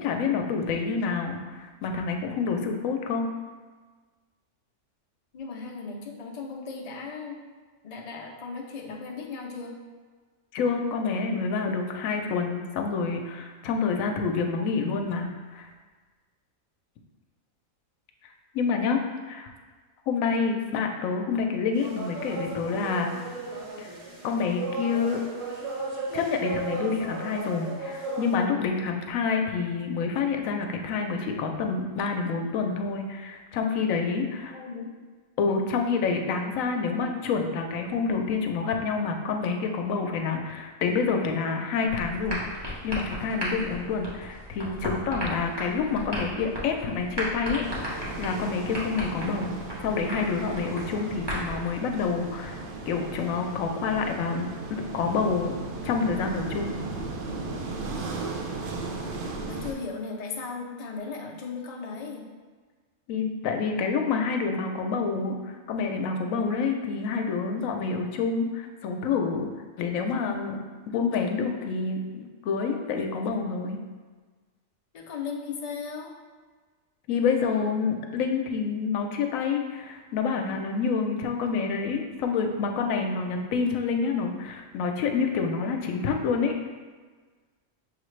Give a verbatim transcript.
chả biết nó tử tế như nào mà thằng ấy cũng không đối xử tốt cơ. Nhưng mà hai người lần trước đó trong công ty đã đã đã con nói chuyện, đã quen biết nhau chưa? Chưa, con bé này mới vào được hai tuần, xong rồi trong thời gian thử việc nó nghỉ luôn mà. Nhưng mà nhá, hôm nay bạn tớ, hôm nay cái Linh ấy, nó mới kể với tớ là con bé kia chấp nhận để thằng này đưa đi khám thai rồi. Nhưng mà lúc đến khám thai thì mới phát hiện ra là cái thai mới chỉ có tầm ba đến bốn tuần thôi. Trong khi đấy Ừ, trong khi đấy đáng ra nếu mà chuẩn là cái hôm đầu tiên chúng nó gặp nhau mà con bé kia có bầu phải là đến bây giờ phải là hai tháng rồi, nhưng mà khám thai mới được bốn tuần, thì chứng tỏ là cái lúc mà con bé kia ép thằng này chia tay ấy, là con bé kia không hề có bầu. Sau đấy hai đứa họ về ở chung thì chúng nó mới bắt đầu kiểu chúng nó có qua lại và có bầu trong thời gian ở chung. Chưa hiểu này, tại sao thằng đấy lại ở chung với con đấy? Thì tại vì cái lúc mà hai đứa báo có bầu, con bé này báo có bầu đấy, thì hai đứa dọn về ở chung sống thử để nếu mà vun vén được thì cưới, tại vì có bầu rồi. Thế còn Linh thì sao? Thì bây giờ Linh thì nó chia tay, nó bảo là nó nhường cho con bé đấy, xong rồi mà con này nó nhắn tin cho Linh á, nó nói chuyện như kiểu nó là chính thất luôn ấy.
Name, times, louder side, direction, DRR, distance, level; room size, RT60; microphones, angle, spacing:
voice 1, 0.0-3.3 10.5-15.7 18.5-19.0 19.3-19.5 20.1-23.1 23.8-23.9 24.2-25.2 26.1-34.5 35.4-42.4 42.8-49.5 49.8-55.6 55.8-56.7 63.1-69.5 69.8-70.6 70.9-73.8 77.1-86.5, left 5 dB, 85° left, 4 dB, 1.0 m, -28 dB
voice 2, 5.3-7.4 7.8-9.8 34.5-34.9 59.5-62.2 74.9-76.1, left 4 dB, 50° left, -1 dB, 0.4 m, -37 dB
sound 1, 21.7-28.4, right 3 dB, 75° right, 1.3 m, -35 dB
sound 2, 41.9-51.7, equal, 25° right, 0.7 m, -35 dB
sound 3, 47.6-59.7, right 3 dB, 60° right, 0.5 m, -36 dB
6.6 x 2.4 x 3.1 m, 1.4 s
omnidirectional pair, 1.4 m